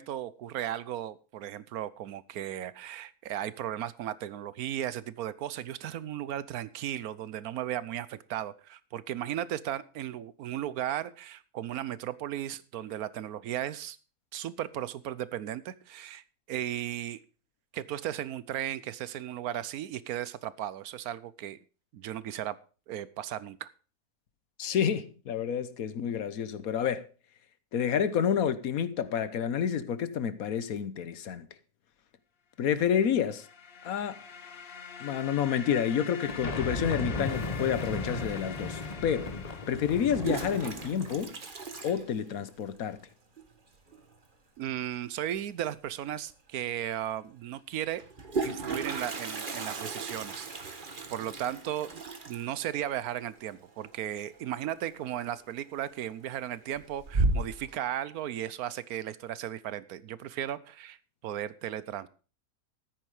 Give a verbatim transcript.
ocurre algo, por ejemplo, como que eh, hay problemas con la tecnología, ese tipo de cosas, yo estar en un lugar tranquilo donde no me vea muy afectado. Porque imagínate estar en, lu- en un lugar como una metrópolis donde la tecnología es súper, pero súper dependiente y que tú estés en un tren, que estés en un lugar así y quedes atrapado. Eso es algo que yo no quisiera eh, pasar nunca. Sí, la verdad es que es muy gracioso, pero a ver, te dejaré con una ultimita para que la analices porque esta me parece interesante. ¿Preferirías a... No, no, no, mentira, yo creo que con tu versión ermitaño puede aprovecharse de las dos, pero ¿preferirías viajar en el tiempo o teletransportarte? Mm, soy de las personas que ah, no quiere influir en la- en- en las decisiones. Por lo tanto, no sería viajar en el tiempo, porque imagínate como en las películas que un viajero en el tiempo modifica algo y eso hace que la historia sea diferente. Yo prefiero poder teletransportarme.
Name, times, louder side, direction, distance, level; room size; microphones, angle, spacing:
voice 1, 0.0-14.0 14.3-17.2 17.7-21.6 21.9-22.6 22.9-23.7 44.6-48.0 48.4-50.8 51.1-61.0 61.2-62.1, right 11 dB, 80° right, 1.2 m, -36 dB
voice 2, 24.6-27.1 27.7-31.5 32.6-33.5 33.8-34.2 35.0-39.4 39.7-41.4 41.8-43.0, left 8 dB, 75° left, 1.4 m, -29 dB
sound 1, 32.9-40.7, left 7 dB, 45° left, 1.1 m, -44 dB
sound 2, 36.3-41.3, left 3 dB, 30° left, 1.2 m, -36 dB
Toilet flush, 38.6-38.7 39.9-42.7 43.0-43.1 43.4-43.5 43.7-44.1 45.9-46.0 46.3-46.4 47.9-54.6 54.9-55.4 55.8-56.3 56.7-57.7, right 3 dB, 35° right, 1.4 m, -35 dB
13.5 x 9.1 x 4.8 m
omnidirectional pair, 1.5 m